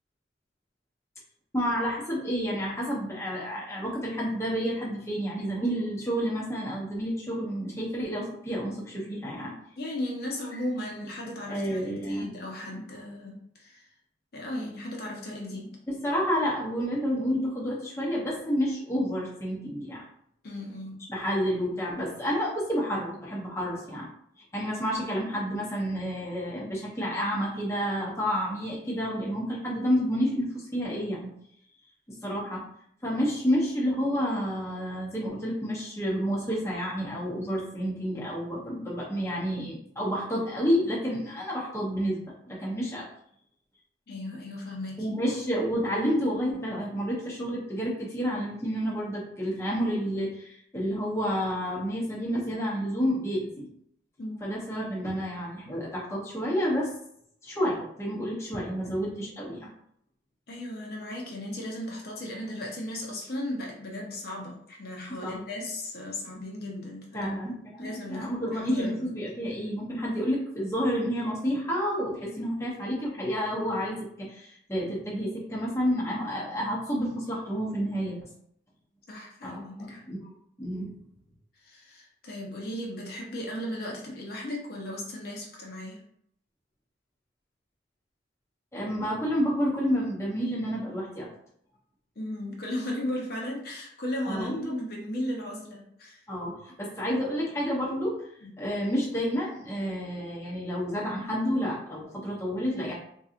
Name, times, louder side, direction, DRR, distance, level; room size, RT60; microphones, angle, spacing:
voice 1, 1.5-9.5 10.5-10.6 11.5-12.3 15.9-20.0 21.1-24.1 24.5-31.3 32.1-32.6 33.0-42.2 42.5-43.1 45.0-53.7 54.4-56.9 57.4-59.7 65.2-65.4 67.1-78.2 79.4-80.2 80.6-80.9 88.7-91.3 94.3-94.6 96.3-98.1 98.6-102.9, equal, 15° left, -6 dB, 0.7 m, -30 dB
voice 2, 9.8-13.8 14.3-15.8 20.4-21.0 44.1-45.1 54.2-54.6 60.5-67.3 67.8-69.0 79.1-80.1 81.6-86.0 92.2-96.2 98.4-98.5, left 1 dB, 55° left, -2 dB, 0.8 m, -36 dB
3.9 x 2.7 x 2.4 m, 0.69 s
head